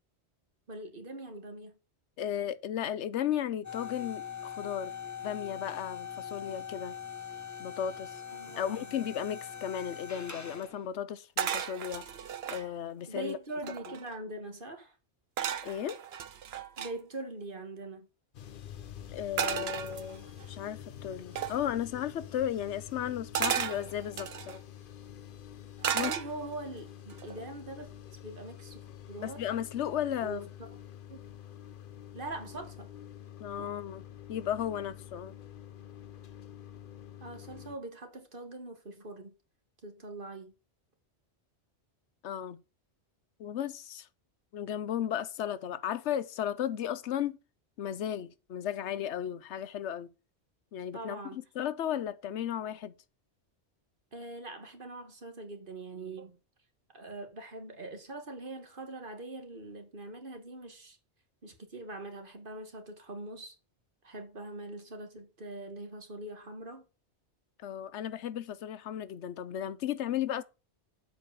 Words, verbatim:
امال الإدام يعني بامية؟ آه لا، الإدام يعني طاجن خضار، بامية بقى، فاصوليا كده، بطاطس. او ممكن بيبقى ميكس كمان، الإدام ده بيبقى مثلا بطاطس وفاصوليا، آه زي بسلة التورلي وفاصوليا. كده عندنا صح؟ ايه؟ زي التورلي عندنا. آه مش عارفة التورلي، اه انا عارفة التورلي يعني، اسمع عنه، بس مش عارفة بيبقى ازاي بالظبط بصراحة. ممكن. بصي هو هو ال- الإدام ده بس بيبقى ميكس بس خضار بيبقى مسلوق ولا؟ وبصل. لا لا بصلصة. اه يبقى هو نفسه، اه. اه صلصة، وبيتحط في طاجن وفي الفرن تطلعيه. اه وبس. جنبهم بقى السلطة بقى، عارفة السلطات دي اصلا مزاج مزاج عالي قوي وحاجة حلوة قوي. يعني بتنوعي في طبعا. السلطة ولا بتعملي نوع واحد؟ آه لا بحب انواع السلطة جدا يعني. أه بحب السلطة اللي هي الخضرة العادية اللي بنعملها دي، مش مش كتير بعملها. بحب أعمل سلطة حمص، بحب أعمل سلطة آه، اللي هي فاصوليا حمرا. اه انا بحب الفاصوليا الحمرا جدا. طب لما تيجي تعملي بقى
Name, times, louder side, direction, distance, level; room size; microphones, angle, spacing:
voice 1, 0.7-1.8 8.3-8.9 13.1-15.0 16.8-18.1 25.9-28.8 29.1-29.4 30.2-30.4 30.7-30.8 31.1-31.2 32.1-32.9 33.6-33.7 37.2-39.3 39.8-40.5 50.9-51.4 54.1-56.4 56.9-61.0 61.4-63.6 64.0-66.9, right 2 dB, 50° right, 1.8 m, -42 dB
voice 2, 2.2-4.9 5.2-6.9 7.6-8.2 8.6-12.1 12.5-13.4 15.6-16.0 19.1-24.6 25.9-26.1 29.2-30.5 33.4-34.0 34.3-35.3 42.2-42.6 43.4-44.1 44.5-47.4 47.8-50.1 50.7-52.9 67.6-70.4, left 10 dB, 90° left, 1.0 m, -35 dB
sound 1, 3.6-10.9, left 7 dB, 20° left, 0.7 m, -42 dB
sound 2, 11.4-12.7 13.2-13.3 13.5-14.2 15.4-16.9 19.4-20.4 21.4-21.6 23.3-24.6 25.8-26.7 27.1-27.4, right 8 dB, 65° right, 1.0 m, -34 dB
sound 3, 18.3-37.8, left 9 dB, 55° left, 0.8 m, -48 dB
7.7 x 4.8 x 6.7 m
omnidirectional pair, 1.1 m